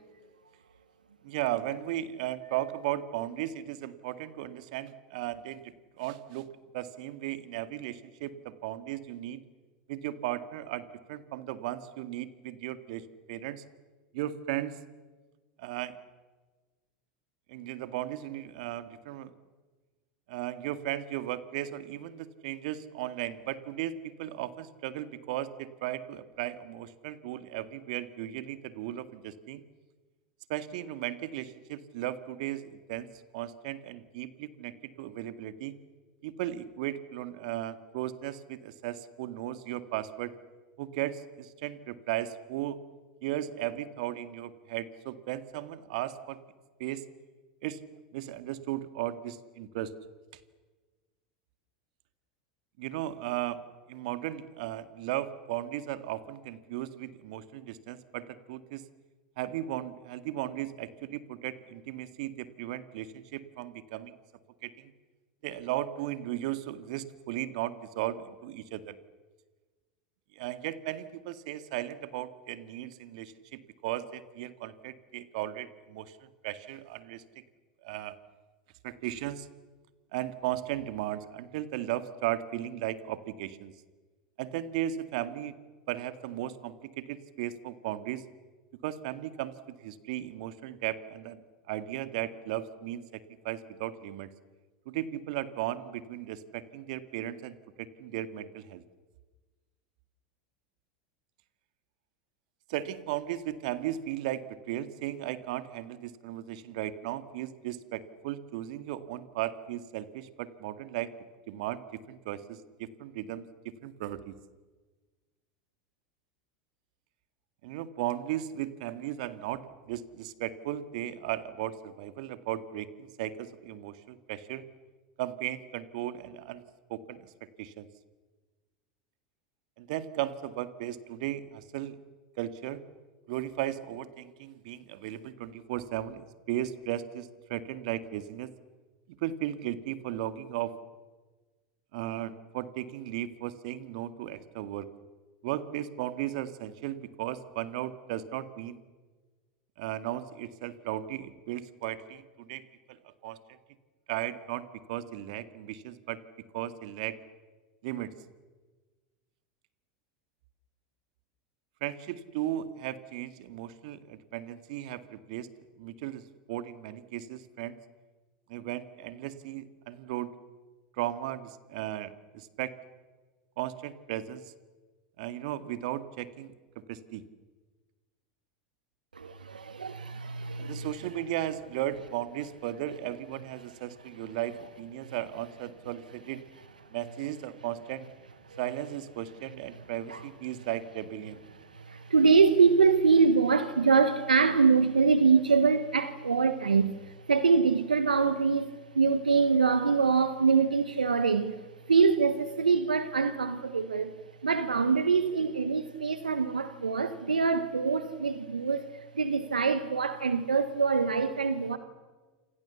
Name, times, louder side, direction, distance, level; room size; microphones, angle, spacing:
voice 1, 1.2-6.5 6.7-9.4 9.9-13.6 14.1-14.8 15.6-16.0 17.5-19.3 20.3-29.6 30.5-35.7 36.2-40.3 40.8-42.8 43.2-46.4 46.8-47.0 47.6-47.8 48.1-49.9 52.8-53.6 53.9-58.9 59.4-64.1 64.6-64.9 65.4-69.0 70.3-76.2 76.4-77.4 77.8-78.2 78.8-79.5 80.1-83.7 84.4-85.5 85.9-88.3 88.8-91.4 91.7-94.3 94.9-98.8 102.7-111.1 111.5-114.3 117.6-124.7 125.2-126.6 126.9-127.9 129.8-132.0 132.4-132.8 133.3-138.5 139.2-140.7 141.9-144.9 145.4-148.8 149.8-153.4 154.1-156.2 156.5-157.2 157.8-158.1 161.8-165.5 165.8-167.8 168.5-170.3 171.0-172.8 173.6-174.5 175.2-177.2 180.6-186.4 186.9-188.1 188.6-191.4, right 13 dB, 65° right, 1.9 m, -36 dB
voice 2, 179.1-180.9 185.0-185.1 188.5-188.6 190.1-190.2 191.7-198.7 198.9-204.1 204.4-208.8 209.1-211.8, right 5 dB, 90° right, 1.1 m, -24 dB
29.0 x 27.0 x 7.1 m
hypercardioid pair, 85°, 4 cm